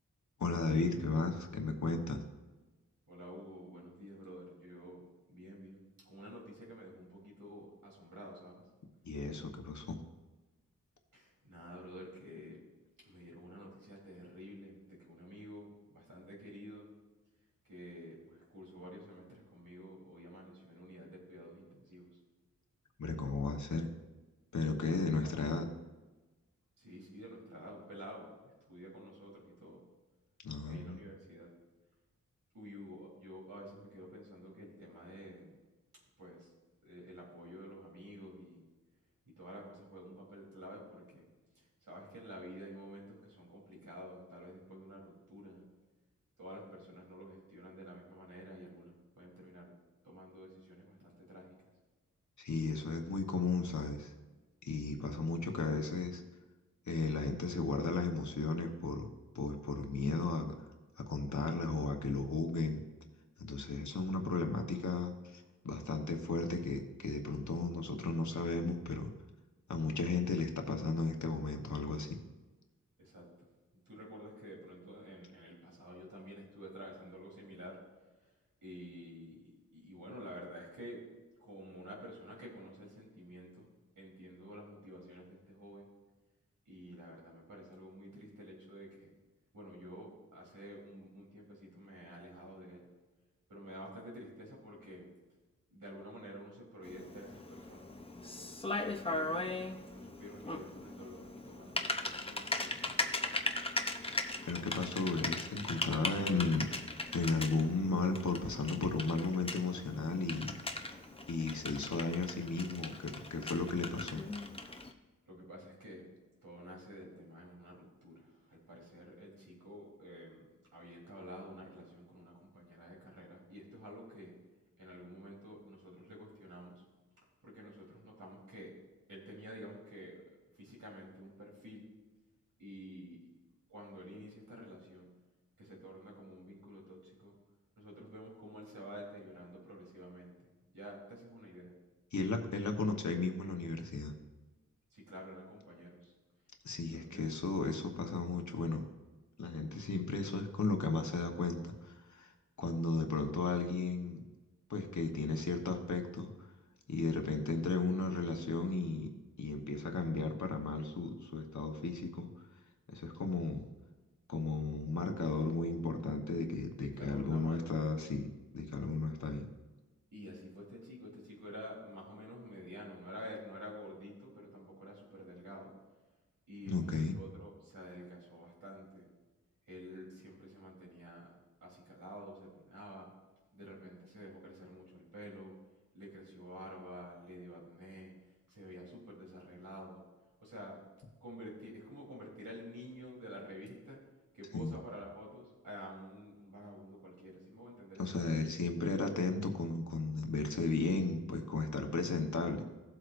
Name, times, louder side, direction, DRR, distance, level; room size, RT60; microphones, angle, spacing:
voice 1, 0.4-2.2 9.0-10.0 23.0-23.9 24.5-25.7 30.4-31.0 52.4-54.1 54.6-56.2 56.9-59.1 59.3-60.6 61.0-62.8 63.4-69.1 69.7-72.2 104.1-110.6 111.3-114.2 142.1-144.1 146.6-148.8 149.4-152.3 152.6-154.2 154.7-156.3 156.9-159.1 159.4-162.3 162.9-163.7 164.3-169.5 176.6-177.2 194.5-194.8 198.0-202.7, left 3 dB, 60° left, 4 dB, 1.2 m, -35 dB
voice 2, 3.1-8.7 11.1-12.6 13.0-16.9 17.7-22.2 24.9-25.3 26.8-28.3 28.7-29.8 30.7-31.5 32.5-35.6 36.2-36.5 36.8-38.6 39.3-41.3 41.5-45.7 46.4-49.7 50.0-51.6 73.0-77.8 78.6-81.1 81.4-83.7 84.0-85.9 86.7-89.2 89.5-92.9 93.5-95.1 95.7-98.5 98.8-99.5 99.9-103.1 115.3-116.1 116.4-124.3 124.8-126.8 127.4-128.7 129.1-130.2 130.5-131.9 132.6-133.3 133.7-135.1 135.6-137.4 137.8-141.8 144.9-146.1 146.7-147.3 166.8-167.7 170.1-175.7 176.5-179.1 179.7-181.3 181.6-183.1 183.5-185.6 185.9-190.0 190.4-190.8 191.2-194.0 194.3-198.4, equal, 80° right, -3 dB, 3.6 m, -50 dB
Typing, 96.8-114.9, left 2 dB, 15° left, 0.7 m, -39 dB
16.0 x 7.9 x 2.6 m, 1.2 s
wide cardioid pair, 95°, 32 cm